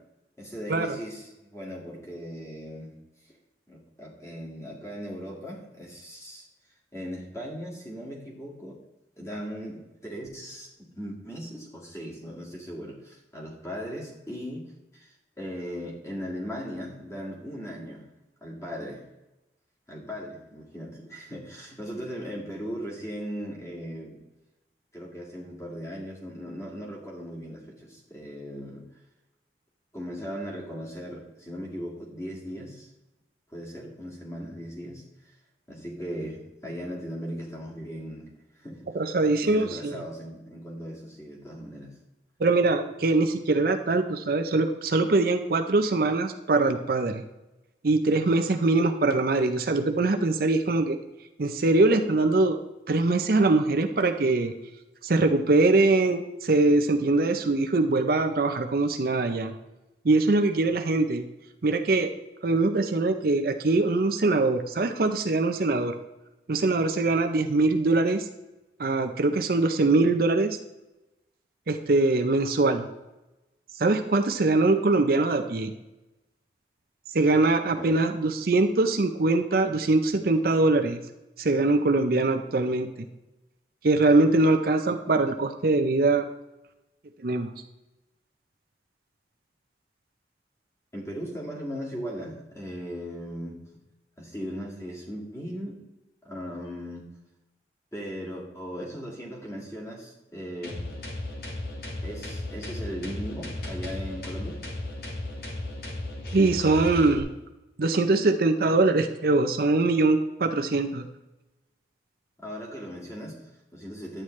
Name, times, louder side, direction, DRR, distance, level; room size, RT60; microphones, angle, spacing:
voice 1, 0.4-3.0 3.2-3.4 3.7-6.5 6.9-8.8 9.2-10.7 11.0-14.7 14.9-18.1 18.4-19.0 19.9-24.2 24.9-28.8 29.9-32.9 33.5-35.3 35.7-38.3 38.6-39.0 39.4-41.9 77.8-78.0 90.9-93.6 94.2-95.8 96.2-97.1 97.9-100.9 102.0-104.6 108.5-108.6 112.4-114.2, equal, 15° left, -3 dB, 2.0 m, -38 dB
voice 2, 38.9-40.0 42.4-47.2 47.8-51.0 51.4-52.6 52.9-54.5 55.0-59.5 60.0-61.3 61.6-62.1 62.4-66.0 66.5-68.3 68.8-70.6 71.7-72.9 73.8-75.7 77.1-81.0 81.4-83.1 83.8-86.3 87.2-87.5 106.3-107.3 107.8-111.1, right 2 dB, 55° right, 6 dB, 0.6 m, -23 dB
sound 1, 100.6-107.2, left 1 dB, 60° left, 1.7 m, -35 dB
11.5 x 8.7 x 3.2 m, 1.0 s
head